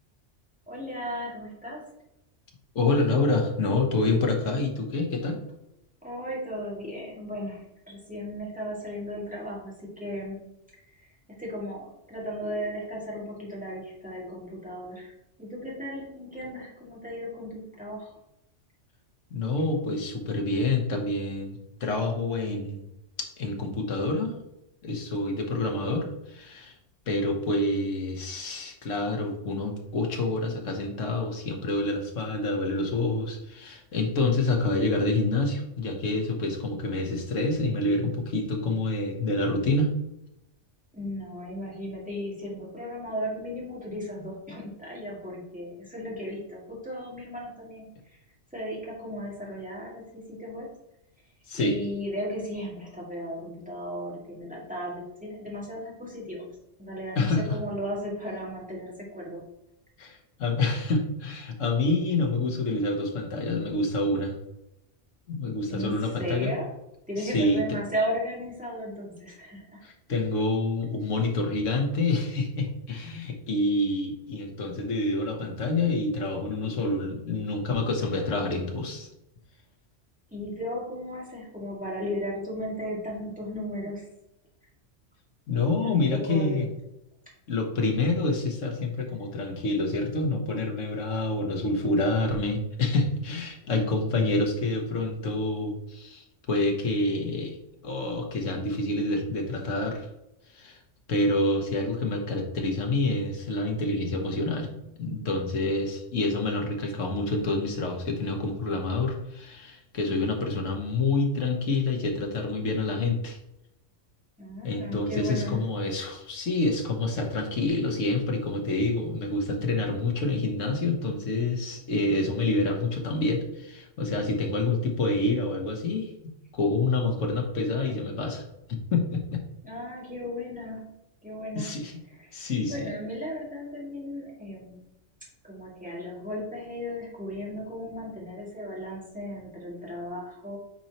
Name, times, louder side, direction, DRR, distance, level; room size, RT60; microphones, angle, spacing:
voice 1, 0.7-1.8 6.0-10.4 10.8-15.1 15.4-18.2 40.9-48.2 48.5-50.7 51.5-56.5 56.8-59.4 65.7-66.7 67.1-69.8 80.3-84.1 85.8-86.7 93.7-93.9 114.4-115.6 129.6-130.9 131.2-131.7 132.1-132.4 132.7-134.9 135.4-140.6, equal, 5° right, -5 dB, 2.1 m, -35 dB
voice 2, 2.7-5.4 19.3-22.8 23.2-24.3 24.8-26.7 27.1-39.9 51.5-51.8 57.2-57.6 60.0-64.4 65.3-66.6 67.2-67.8 69.8-79.1 85.5-86.7 87.5-97.6 97.8-100.1 100.5-100.8 101.1-104.7 105.0-113.4 114.6-129.4 131.5-131.9 132.3-132.9, left 2 dB, 85° left, 2 dB, 1.5 m, -27 dB
8.8 x 4.3 x 3.0 m, 0.86 s
omnidirectional pair, 1.3 m